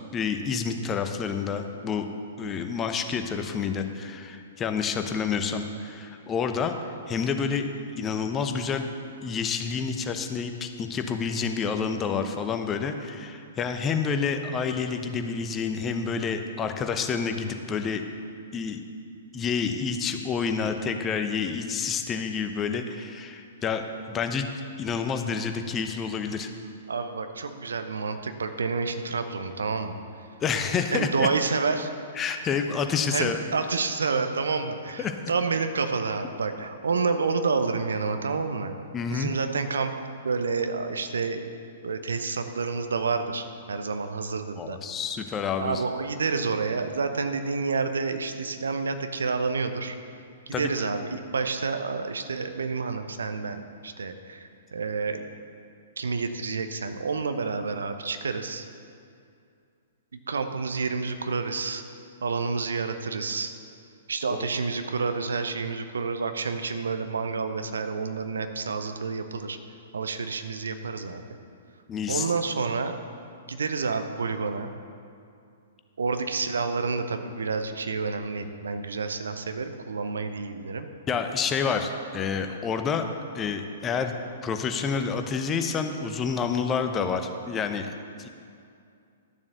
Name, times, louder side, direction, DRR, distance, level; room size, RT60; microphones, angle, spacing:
voice 1, 0.1-2.1 2.4-6.7 7.1-7.7 8.0-8.9 9.2-18.0 18.5-18.8 19.3-26.5 30.4-31.3 32.2-33.4 35.0-35.2 38.9-39.3 44.6-45.8 50.5-50.9 64.3-64.5 71.9-72.3 81.1-83.1 83.3-84.1 84.4-87.9 88.2-88.3, left 6 dB, 20° left, 6 dB, 0.8 m, -29 dB
voice 2, 26.9-29.9 30.9-31.9 33.1-38.7 39.1-39.9 40.2-41.4 41.8-44.8 45.6-50.0 50.5-55.2 56.0-58.7 60.1-61.8 62.2-63.5 64.1-69.6 69.9-71.2 72.1-72.9 73.5-74.7 76.0-80.9, right 4 dB, 65° right, 8 dB, 0.8 m, -29 dB
12.5 x 7.1 x 6.6 m, 2.4 s
figure-of-eight pair, 115°, 0 cm